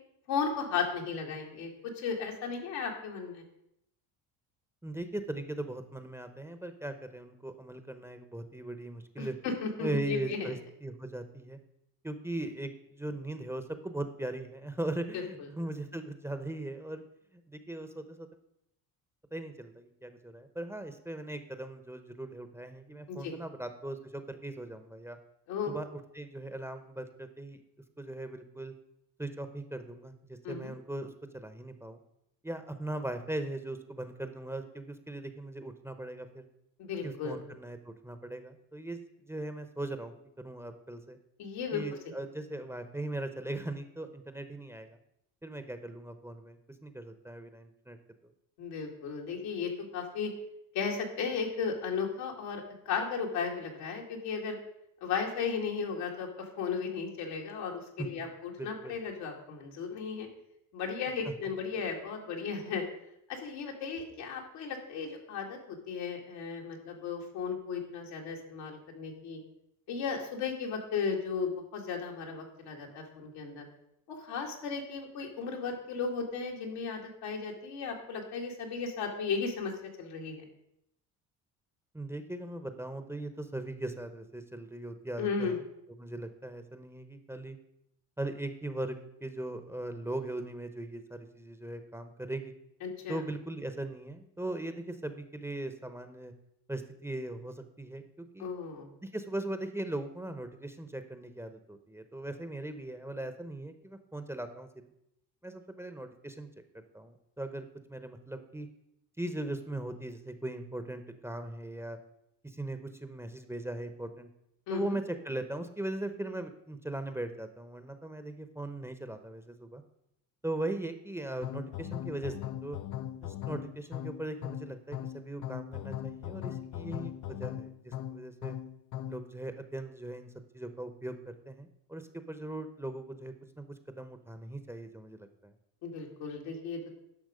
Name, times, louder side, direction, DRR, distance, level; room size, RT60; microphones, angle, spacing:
voice 1, 0.3-3.4 9.2-10.5 15.1-15.5 23.1-23.4 25.5-25.8 30.4-30.7 36.8-37.4 41.4-41.8 48.6-50.3 50.7-54.6 55.0-60.3 60.7-62.8 63.3-69.4 69.9-73.7 74.1-79.7 80.0-80.4 85.2-85.6 92.8-93.2 98.4-98.9 114.7-115.0 135.8-136.9, left 5 dB, 80° left, 0 dB, 2.2 m, -35 dB
voice 2, 4.8-9.3 9.8-11.6 12.0-17.0 17.3-18.3 19.3-25.2 25.7-25.9 26.1-27.6 28.0-28.7 29.2-32.0 32.4-36.5 37.0-39.0 39.3-40.2 40.4-41.2 41.7-45.0 45.4-48.0 58.0-58.3 58.6-58.9 81.9-85.6 86.0-87.6 88.2-92.5 93.1-96.3 96.7-98.5 99.0-104.7 105.4-106.6 106.9-108.7 109.2-112.0 112.4-114.3 114.7-119.8 120.4-122.8 123.2-128.6 129.1-131.1 131.5-135.5, right 1 dB, 5° right, 8 dB, 0.9 m, -39 dB
sound 1, 121.4-129.3, left 12 dB, 50° left, 0.6 m, -39 dB
10.5 x 6.1 x 5.1 m, 0.80 s
supercardioid pair, 85°, 40 cm